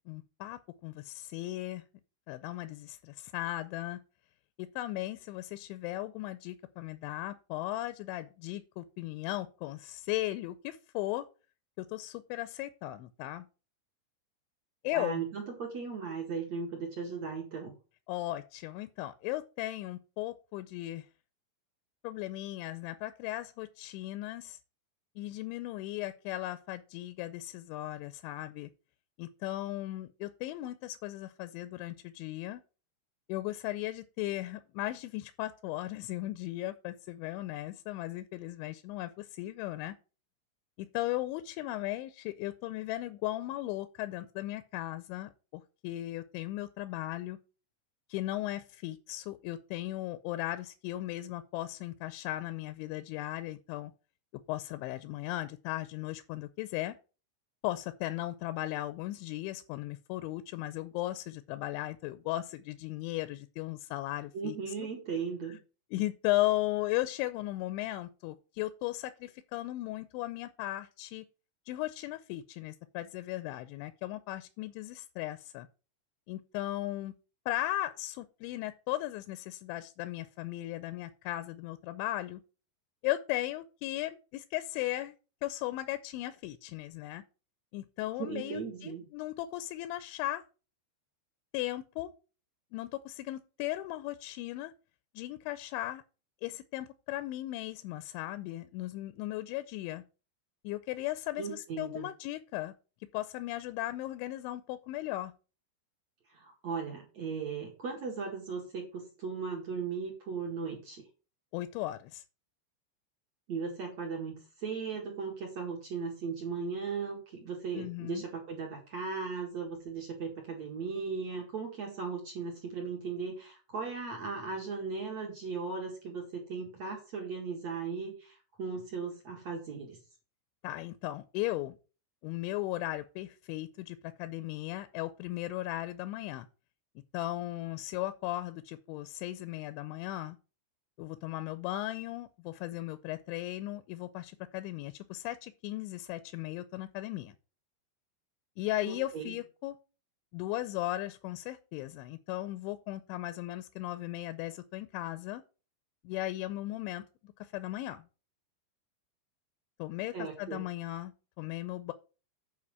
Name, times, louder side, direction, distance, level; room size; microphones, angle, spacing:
voice 1, 0.1-1.8 2.3-4.0 4.6-11.3 11.8-13.5 14.8-15.2 18.1-21.1 22.0-24.6 25.2-28.7 29.2-32.6 33.3-39.9 40.8-47.4 48.1-53.9 54.5-57.0 57.6-64.6 65.5-65.6 65.9-71.3 71.7-75.7 76.3-77.1 77.5-82.4 83.0-85.2 85.4-87.2 87.7-90.4 91.5-92.1 92.7-94.7 95.2-96.0 96.4-100.0 100.6-102.7 103.1-105.3 111.5-112.2 117.8-118.3 130.6-131.8 132.2-136.5 137.1-140.4 141.0-147.4 148.6-149.8 150.3-155.4 156.0-158.0 159.8-161.9, left 16 dB, 80° left, 2.8 m, -37 dB
voice 2, 14.9-17.7 64.3-65.6 88.2-89.1 101.4-102.1 106.3-111.0 113.5-130.0 148.9-149.3 160.1-160.7, right 5 dB, 55° right, 2.0 m, -37 dB
8.6 x 4.7 x 7.5 m
omnidirectional pair, 5.7 m